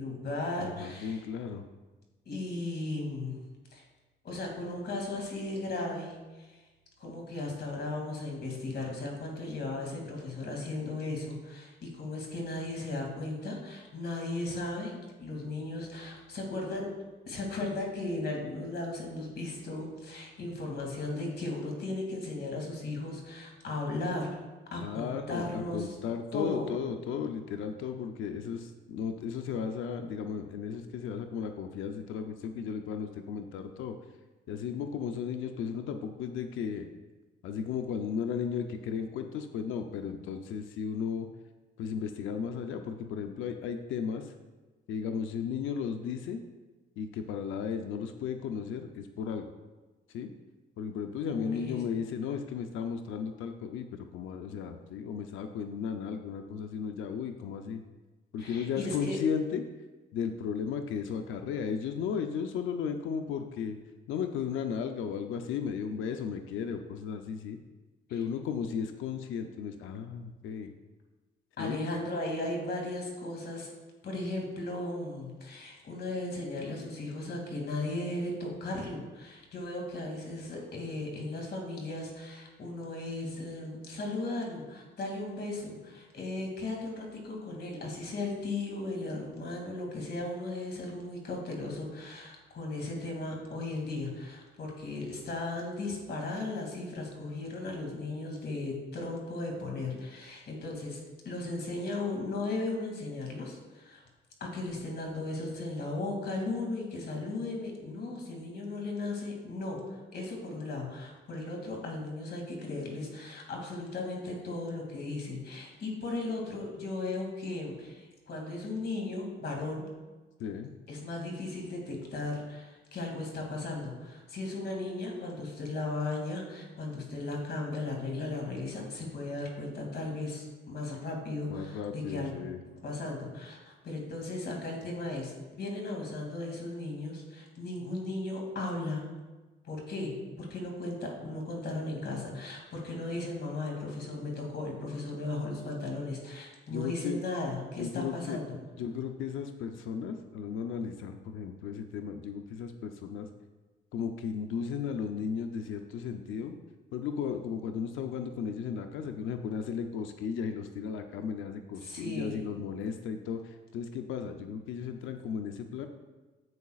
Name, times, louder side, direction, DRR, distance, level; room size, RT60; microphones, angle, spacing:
voice 1, 0.0-1.2 2.3-3.4 3.7-3.8 4.2-6.6 7.0-14.9 15.2-16.9 17.3-24.3 24.7-25.9 26.3-26.7 51.3-51.8 58.4-59.2 71.6-73.7 74.0-101.0 101.2-104.0 104.4-109.8 110.1-119.9 120.9-132.3 132.8-139.1 139.6-148.5 161.8-162.4, left 2 dB, 55° left, 1 dB, 2.5 m, -36 dB
voice 2, 0.6-1.6 24.7-34.0 34.5-36.9 37.4-41.3 41.8-44.3 44.9-46.4 47.0-49.5 50.1-50.3 50.8-57.8 58.3-59.7 60.1-63.8 64.1-67.6 68.1-70.7 71.6-71.8 120.4-120.7 131.5-132.6 146.7-147.2 147.8-148.4 148.8-153.3 153.9-156.6 156.9-165.9, left 7 dB, 85° left, 6 dB, 0.6 m, -35 dB
10.5 x 8.2 x 2.4 m, 1.2 s
cardioid pair, 90°, 20 cm